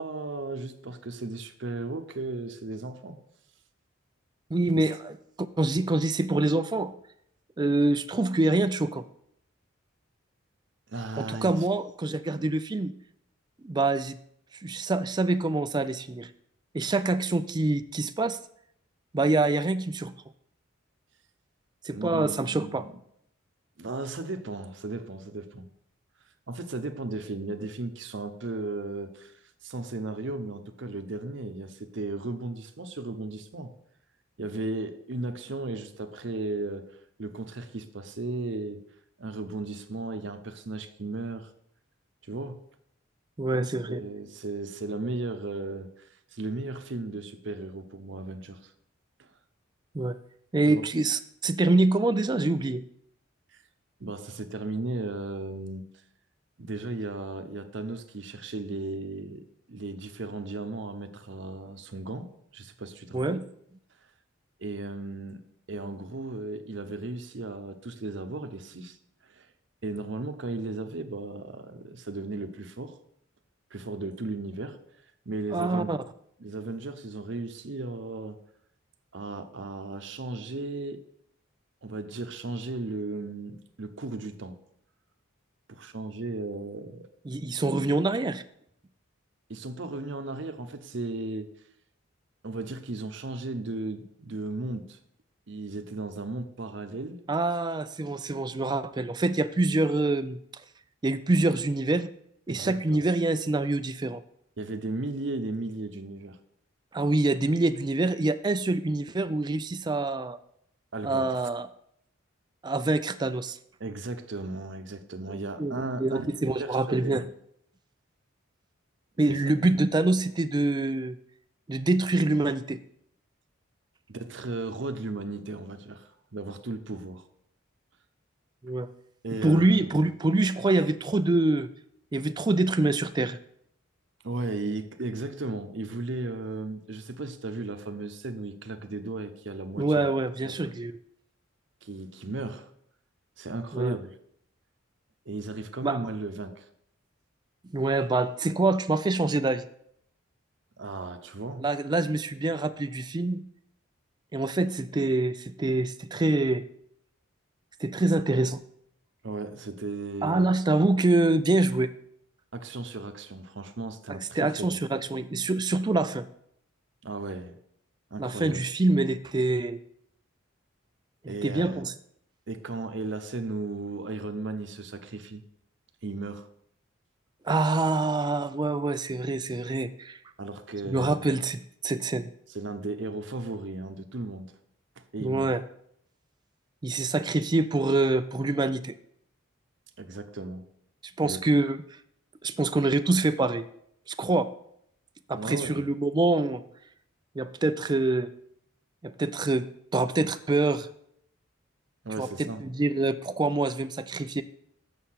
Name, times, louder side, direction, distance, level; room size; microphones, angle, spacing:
voice 1, 0.0-3.2 4.7-4.8 10.9-11.5 21.9-22.9 23.8-25.7 26.5-29.3 29.6-33.7 34.4-36.8 37.2-38.8 39.2-41.5 42.2-42.7 43.5-48.7 49.2-49.3 50.7-50.8 53.5-53.6 54.0-55.8 56.6-63.5 64.6-65.4 65.7-69.0 69.3-69.5 69.8-73.0 73.7-74.8 75.3-75.9 76.4-78.4 79.1-81.0 81.8-84.6 85.7-87.1 89.5-91.5 92.4-95.0 95.5-97.2 102.5-103.1 104.6-106.4 110.9-111.5 113.8-116.3 116.6-117.3 119.3-119.4 124.1-127.2 128.7-128.8 129.2-130.0 134.2-140.1 140.4-140.8 141.8-142.7 143.4-144.1 145.3-146.6 150.8-151.6 159.2-160.6 162.5-164.8 167.0-167.6 168.1-168.6 171.3-171.9 172.5-175.4 176.0-176.5 180.4-181.3 182.5-184.5 185.0-185.5 190.0-190.6 191.2-191.5 195.3-195.9 202.0-202.6, right 2 dB, 60° right, 0.7 m, -35 dB
voice 2, 4.5-5.2 5.6-6.9 7.6-9.0 11.2-13.0 13.6-14.2 14.6-16.3 16.7-18.4 19.1-20.1 21.8-22.8 43.4-44.0 49.9-50.2 50.5-52.8 63.1-63.4 75.5-76.0 87.3-88.4 97.3-100.4 101.0-102.1 102.5-104.2 106.9-110.4 111.0-111.7 112.6-113.6 115.3-115.7 116.0-117.2 119.2-121.2 121.7-122.8 128.6-128.9 129.4-131.7 132.1-133.4 139.8-140.9 143.7-144.0 145.8-146.0 147.7-149.6 151.6-153.4 154.3-156.6 157.8-158.6 160.2-161.9 164.1-166.3 168.2-169.8 171.2-171.9 177.5-180.2 180.9-182.3 185.2-185.6 186.8-188.9 191.2-191.8 192.4-193.7 194.1-194.5 195.3-196.6 197.4-198.3 199.0-200.9 202.2-204.4, right 2 dB, 20° right, 0.3 m, -25 dB
6.8 x 6.6 x 5.7 m
head